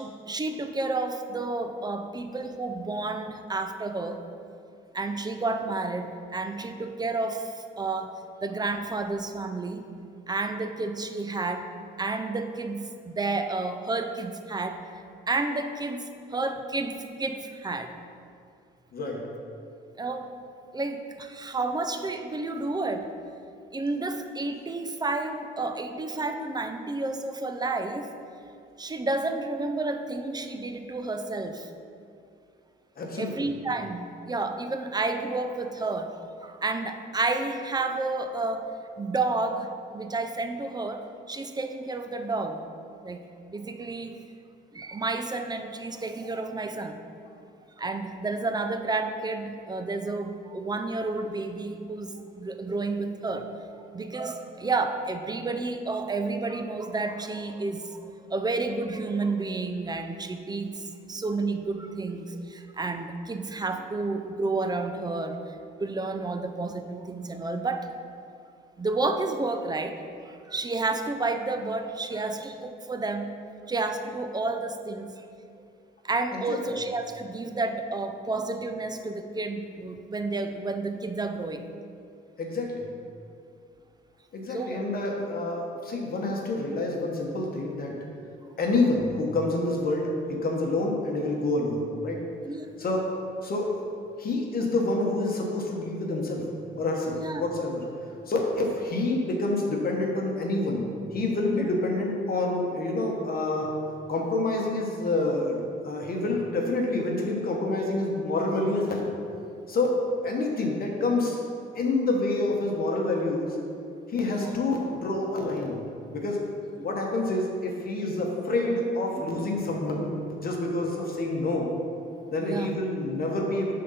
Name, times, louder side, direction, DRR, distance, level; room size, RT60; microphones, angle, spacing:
voice 1, 0.0-4.3 4.9-8.1 8.4-9.9 10.3-11.7 12.0-14.8 15.3-17.9 20.0-20.3 20.7-23.1 23.7-28.1 28.8-31.7 33.2-42.6 43.0-43.2 43.5-44.2 44.7-47.0 47.8-53.5 53.9-65.4 65.8-67.9 68.8-73.4 73.7-75.2 76.0-81.7 84.5-84.8 92.4-92.7 96.1-96.3 97.2-97.4 101.6-101.7 114.3-114.6 119.3-119.4 122.4-122.8, right 3 dB, 20° right, 7 dB, 0.5 m, -31 dB
voice 2, 18.9-19.2 33.0-33.3 76.3-76.6 82.4-82.9 84.3-87.9 88.6-92.2 92.8-93.1 93.4-93.8 94.2-96.4 96.8-97.8 98.3-100.9 101.1-103.7 104.1-109.0 109.7-111.4 111.7-113.6 114.1-115.8 116.1-116.4 116.8-121.7 122.3-123.7, left 2 dB, 50° left, 0 dB, 1.1 m, -27 dB
7.5 x 3.8 x 5.6 m, 2.4 s
cardioid pair, 90°, 20 cm